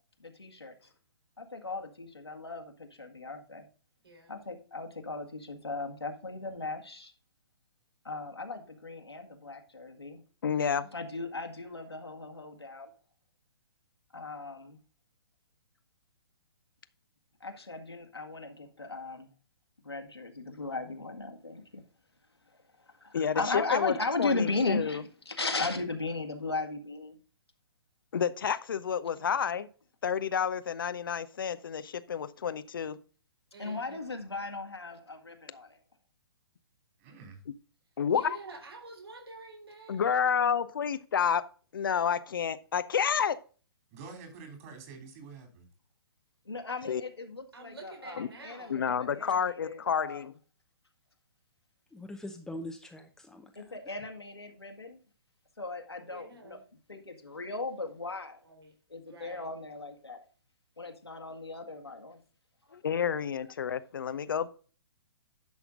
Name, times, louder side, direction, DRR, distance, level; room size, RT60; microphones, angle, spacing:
voice 1, 0.2-0.9 1.4-3.7 4.3-7.1 8.0-10.2 10.9-13.0 14.1-14.8 17.4-19.3 19.8-21.8 22.9-27.2 33.6-35.8 46.5-50.2 53.6-55.0 55.6-56.6 56.9-58.4 58.9-60.2 60.8-62.2, left 3 dB, 80° left, 3 dB, 1.9 m, -37 dB
voice 2, 10.4-10.9 23.1-23.9 24.2-25.0 28.1-29.7 30.0-33.0 38.0-38.2 39.9-41.4 41.7-43.4 46.9-47.0 48.2-48.3 48.7-50.3 62.8-64.5, left 7 dB, 60° left, 14 dB, 0.7 m, -29 dB
voice 3, 29.1-29.5 33.5-34.0 38.1-40.6 47.5-48.8 55.9-56.6 58.4-58.7 59.1-59.5, right 3 dB, 70° right, 2 dB, 4.0 m, -49 dB
voice 4, 37.0-37.4 43.9-45.7, right 5 dB, 35° right, 5 dB, 3.2 m, -47 dB
voice 5, 51.9-54.0, left 1 dB, 5° left, 4 dB, 0.7 m, -43 dB
10.5 x 5.9 x 3.7 m, 0.38 s
figure-of-eight pair, 120°, 13 cm